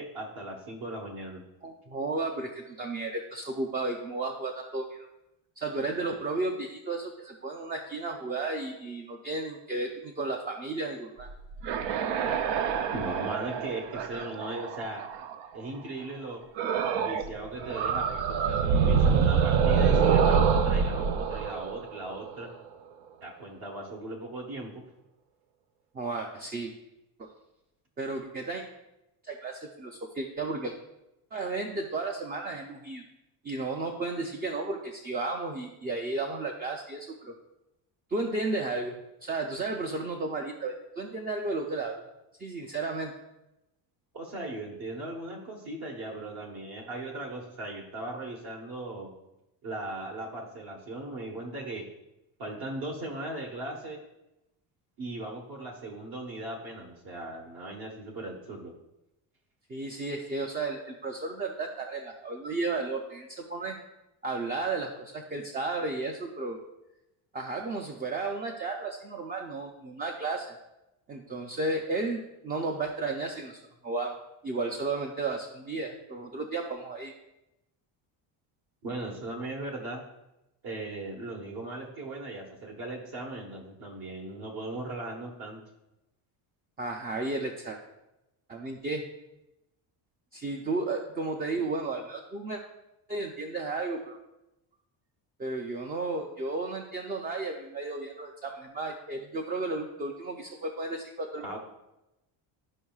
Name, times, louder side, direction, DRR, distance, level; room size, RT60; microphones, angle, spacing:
voice 1, 0.0-1.4 12.9-15.0 15.5-16.4 17.0-22.5 23.2-24.8 44.1-49.1 49.6-51.9 52.4-54.0 55.0-58.7 78.8-80.0 80.6-85.6 101.4-101.6, right 2 dB, 55° right, 0 dB, 1.3 m, -38 dB
voice 2, 1.6-5.1 5.6-11.3 25.9-26.7 27.2-27.3 28.0-28.6 29.2-30.7 31.3-33.0 33.4-37.3 38.1-42.0 42.4-43.1 59.7-63.8 64.2-66.6 67.3-70.5 71.1-74.2 74.4-77.1 86.8-87.8 88.5-89.0 90.3-92.6 93.1-94.2 95.4-101.6, right 3 dB, 20° right, 2 dB, 0.4 m, -33 dB
sound 1, 11.3-15.5 16.6-17.3 17.6-22.5, right 6 dB, 80° right, 0.7 m, -26 dB
12.5 x 5.3 x 2.4 m, 0.93 s
cardioid pair, 155°, 45 cm